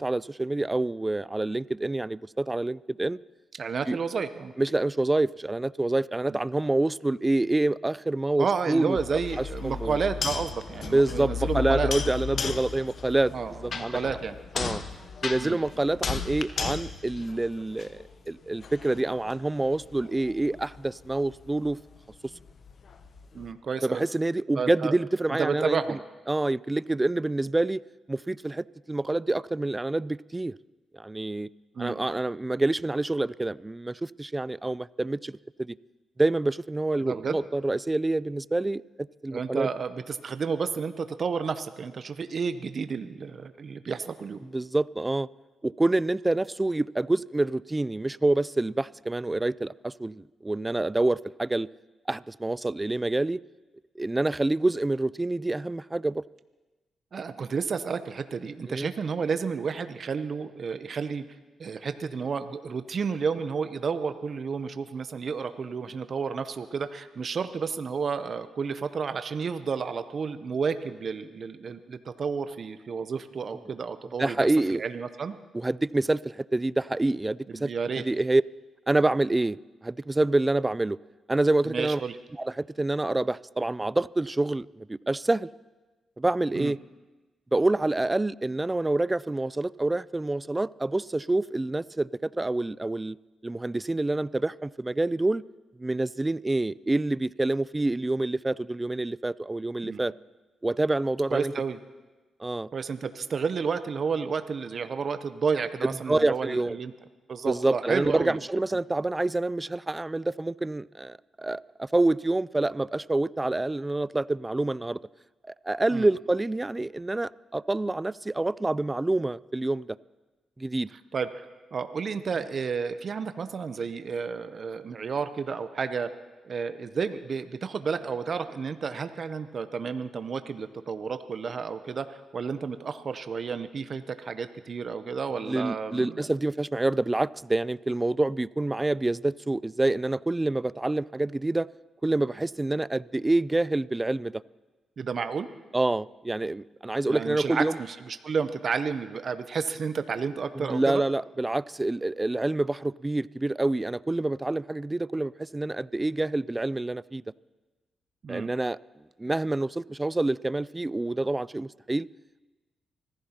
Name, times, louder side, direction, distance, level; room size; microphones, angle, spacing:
voice 1, 0.0-3.2 3.9-4.0 4.6-9.2 9.6-10.0 10.9-13.3 13.6-14.0 14.6-14.8 15.2-21.8 23.8-26.0 26.3-27.8 28.1-30.5 30.9-31.5 31.8-35.7 36.2-39.7 44.5-45.3 45.6-51.7 52.1-53.4 54.0-56.2 58.7-58.9 74.2-74.8 75.5-77.7 78.0-78.4 78.9-81.0 81.3-82.0 82.4-85.5 86.2-86.8 87.5-93.2 93.4-95.4 95.8-100.1 100.6-101.5 102.4-102.7 105.8-106.8 107.5-115.0 115.6-119.9 120.6-120.9 135.4-141.7 142.0-144.4 145.7-147.8 150.6-157.2 158.3-158.8 159.2-162.1, right 2 dB, 20° right, 0.4 m, -27 dB
voice 2, 3.6-4.5 6.3-6.4 8.4-11.9 13.3-14.4 15.4-15.6 23.3-24.0 24.5-25.0 25.4-26.0 31.8-32.0 37.0-37.4 39.3-44.4 57.1-61.2 61.6-75.4 77.5-78.0 81.7-82.2 86.5-86.7 99.8-100.0 101.3-101.8 102.7-106.9 107.3-108.4 115.9-116.1 121.1-121.5 121.7-126.1 126.4-132.1 132.3-136.2 145.0-145.5 147.1-151.0 158.2-158.5, right 5 dB, 55° right, 0.7 m, -31 dB
sound 1, 8.9-18.1 18.6-23.5, left 5 dB, 60° left, 0.9 m, -35 dB
25.0 x 15.5 x 2.9 m
supercardioid pair, 45°, 0 cm